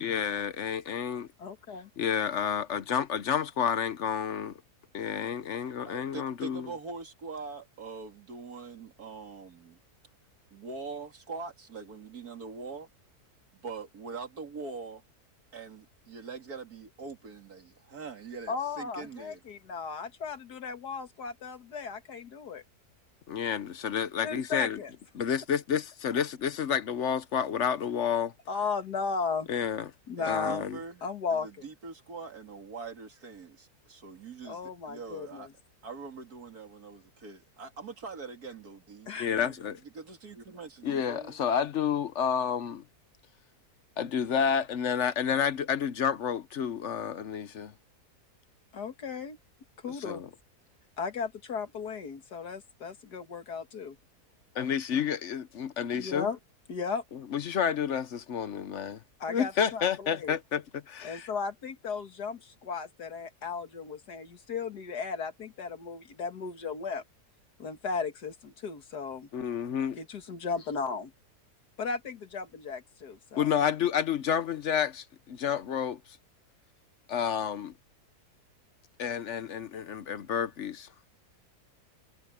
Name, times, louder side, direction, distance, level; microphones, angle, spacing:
voice 1, 0.0-1.3 2.0-4.6 4.9-6.7 23.3-24.8 25.1-28.3 29.5-29.9 30.3-30.8 39.2-39.8 40.8-42.8 44.0-47.7 49.9-50.3 54.5-56.3 57.1-59.0 59.3-61.3 69.3-70.0 73.4-76.0 77.1-77.7 79.0-80.9, left 8 dB, 55° left, 1.0 m, -30 dB
voice 2, 1.4-1.9 18.5-22.6 24.2-24.9 28.5-29.5 30.1-30.6 31.0-31.5 34.4-35.5 39.1-39.3 48.7-49.4 49.8-50.2 51.0-54.0 55.9-56.4 56.7-57.0 59.2-60.3 61.0-67.0 67.6-69.3 69.9-71.1 71.8-73.5, left 5 dB, 85° left, 2.3 m, -35 dB
voice 3, 5.8-9.8 10.5-12.9 13.5-15.0 15.5-19.4 30.2-31.0 31.3-35.5 35.8-41.4, right 4 dB, 70° right, 3.0 m, -43 dB
omnidirectional pair, 1.7 m